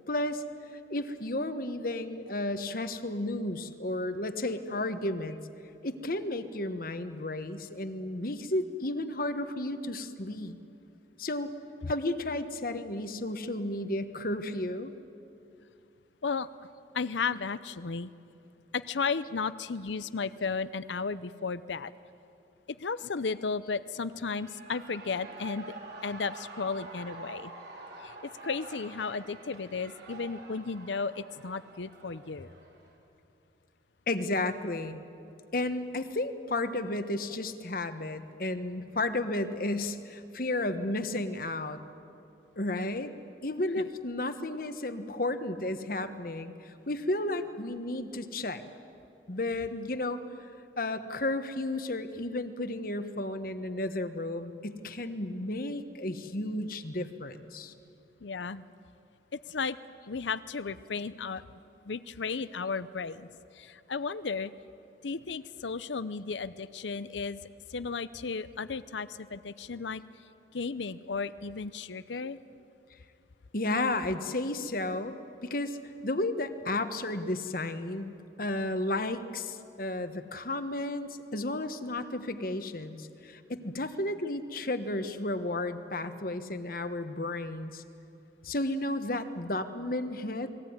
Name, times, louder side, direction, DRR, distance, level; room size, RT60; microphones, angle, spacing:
voice 1, 0.1-0.4 0.9-5.4 5.8-10.6 11.2-11.5 11.9-14.9 34.1-35.0 35.5-41.8 42.6-43.1 43.4-48.6 49.3-50.2 50.8-57.7 73.5-75.2 75.4-75.8 76.0-87.8 88.4-90.5, left 2 dB, 50° left, 9 dB, 1.3 m, -33 dB
voice 2, 16.9-18.1 18.7-21.9 22.7-25.6 26.0-27.5 28.0-32.5 43.8-43.9 49.7-49.9 58.2-58.6 59.3-59.8 60.1-61.4 61.8-63.3 63.5-64.5 65.0-67.4 67.7-70.0 70.5-72.4, left 5 dB, 75° left, 15 dB, 0.7 m, -34 dB
Shout / Cheering, 24.0-33.0, right 2 dB, 65° right, 3.8 m, -47 dB
29.0 x 21.0 x 9.5 m, 2.7 s
head